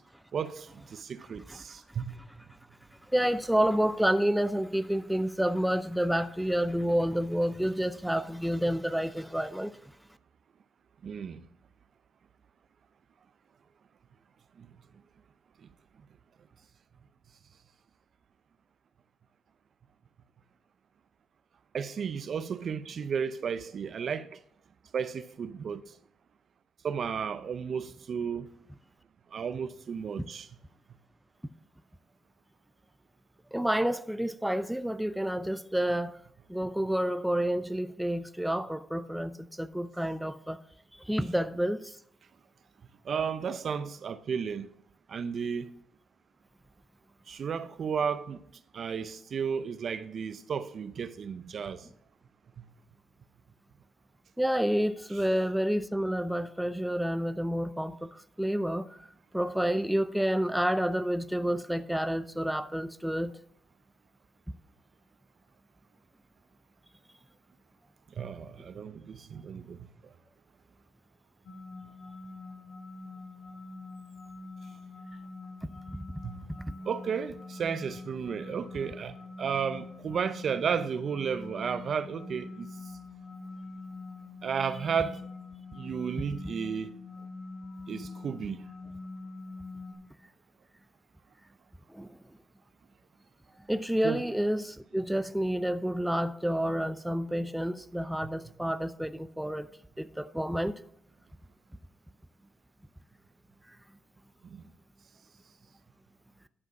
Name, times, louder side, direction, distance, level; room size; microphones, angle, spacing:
voice 1, 0.3-2.2 11.0-11.4 14.6-14.7 21.7-24.4 24.9-25.8 26.8-28.5 29.3-30.5 43.0-44.7 45.1-45.7 47.3-48.4 48.7-51.9 52.6-52.7 68.2-69.9 76.2-76.4 76.8-82.7 84.4-85.2 85.7-86.9 87.9-88.6 94.0-94.3 98.2-98.3 104.4-104.6, right 6 dB, 55° right, 0.6 m, -33 dB
voice 2, 3.1-9.8 33.5-36.1 36.5-40.6 41.0-42.0 54.4-59.0 59.3-63.3 75.6-76.0 91.9-92.2 93.7-99.7 100.0-100.8, equal, 5° right, 0.4 m, -29 dB
sound 1, 71.5-89.9, left 3 dB, 70° left, 1.9 m, -44 dB
11.0 x 5.0 x 5.9 m
cardioid pair, 90°, 0 cm